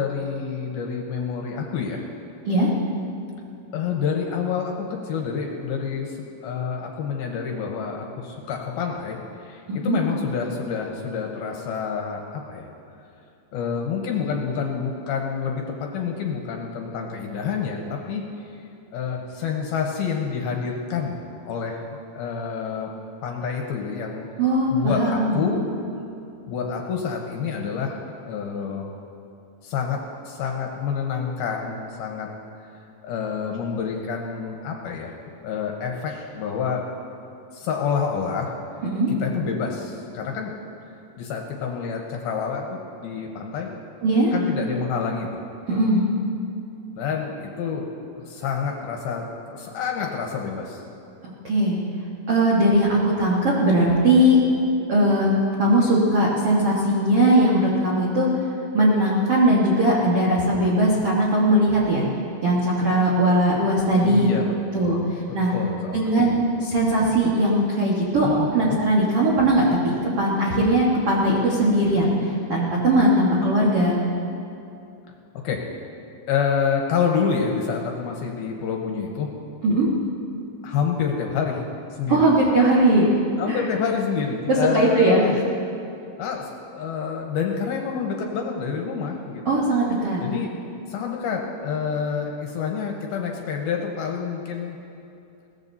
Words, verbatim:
Dari dari memori aku ya, Iya? eee, dari awal aku kecil, dari dari se eee, aku menyadari bahwa aku suka ke pantai, itu Mhm. memang sudah sudah sudah terasa, apa ya, eee, mungkin bukan bukan bukan lebih tepatnya mungkin bukan tentang keindahannya, tapi, eee, sensasi yang dihadirkan oleh, eee, pantai itu gitu, yang Oh, buat paham. aku buat aku saat ini adalah, eee, sangat sangat menenangkan, sangat, eee, memberikan apa ya, eee, efek bahwa seolah-olah Mhm. kita itu bebas. Karena kan di saat kita melihat cakrawala tuh di pantai, Iya? kan tidak ada yang menghalangi itu. Mhm. Dan itu sangat terasa sangat terasa bebas. Oke, eee, dari yang aku tangkep berarti, eee, kamu suka sensasinya yang menurut kamu itu menenangkan dan juga ada rasa bebas karena kamu melihat ya, yang cakrawala luas tadi, Iya betul, gitu. Nah, betul sekali. dengan sensasi yang kayak gitu aku penasaran nih, kamu pernah nggak tapi ke pan akhirnya ke pantai itu sendirian? Tanpa teman, tanpa keluarga? Oke, eee, kalau dulu ya, di saat aku masih di Pulau Bunyu itu, Mhm. hampir tiap hari Oh, sendiri. hampir tiap hari? Hampir tiap hari sendiri, Sesuka dan itu ya? a s eee, dan karena emang dekat banget dari rumah gitu. Oh, sangat dekat. Jadi sangat dekat, eee, istilahnya kita naik sepeda tuh paling mungkin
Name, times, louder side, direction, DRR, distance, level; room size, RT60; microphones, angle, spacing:
voice 1, 0.0-2.0 3.7-12.7 13.5-18.2 18.9-21.8 22.1-22.9 23.2-24.3 24.7-25.7 26.5-28.0 28.2-28.9 29.6-32.3 33.0-35.1 35.4-36.9 37.5-38.5 39.1-40.6 41.2-43.7 44.3-45.3 47.0-47.9 48.2-50.8 63.8-66.6 68.2-68.8 75.4-75.8 76.3-79.3 80.6-81.6 81.9-82.3 83.4-85.3 86.2-89.6 90.2-90.5 90.9-94.8, left 6 dB, 75° left, 1 dB, 2.5 m, -28 dB
voice 2, 24.4-25.4 38.9-39.1 44.0-44.3 45.7-46.0 51.4-51.8 52.3-54.4 54.9-55.3 55.6-58.3 58.7-62.0 62.4-64.3 64.7-65.0 65.3-65.5 65.9-74.0 79.6-79.9 82.1-83.1 83.5-83.7 84.5-85.3 89.4-90.2, right 1 dB, 70° right, -5 dB, 1.4 m, -19 dB
21.0 x 17.5 x 2.7 m, 2.7 s
omnidirectional pair, 5.2 m